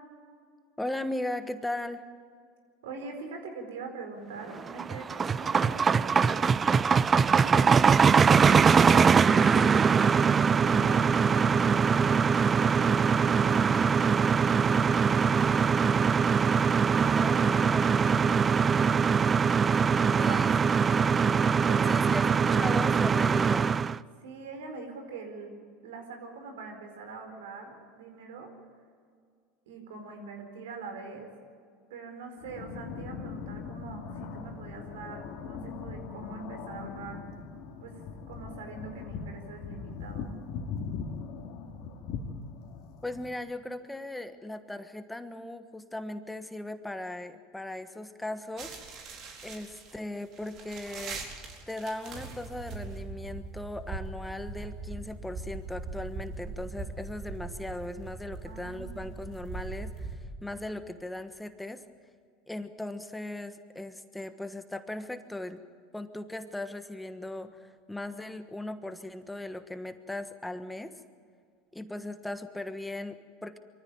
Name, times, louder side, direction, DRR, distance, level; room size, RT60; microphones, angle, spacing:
voice 1, 0.8-2.0 17.1-18.5 20.2-20.5 21.9-22.2 22.5-23.7 43.0-48.7 49.4-51.2 51.7-61.8 62.5-65.6 65.9-70.9 71.7-73.6, left 1 dB, 5° left, 10 dB, 1.3 m, -38 dB
voice 2, 2.8-6.6 7.3-13.6 20.1-20.5 21.7-22.9 24.2-25.5 25.8-28.5 29.7-31.3 31.9-37.2 37.8-40.4 58.4-59.0, right 4 dB, 75° right, 5 dB, 4.4 m, -43 dB
sound 1, 4.6-24.0, right 6 dB, 25° right, 0.5 m, -22 dB
sound 2, 32.4-43.3, left 5 dB, 55° left, 2.4 m, -40 dB
sound 3, 48.6-60.1, right 4 dB, 50° right, 4.3 m, -41 dB
23.5 x 14.5 x 9.2 m, 2.1 s
hypercardioid pair, 85°, 0 cm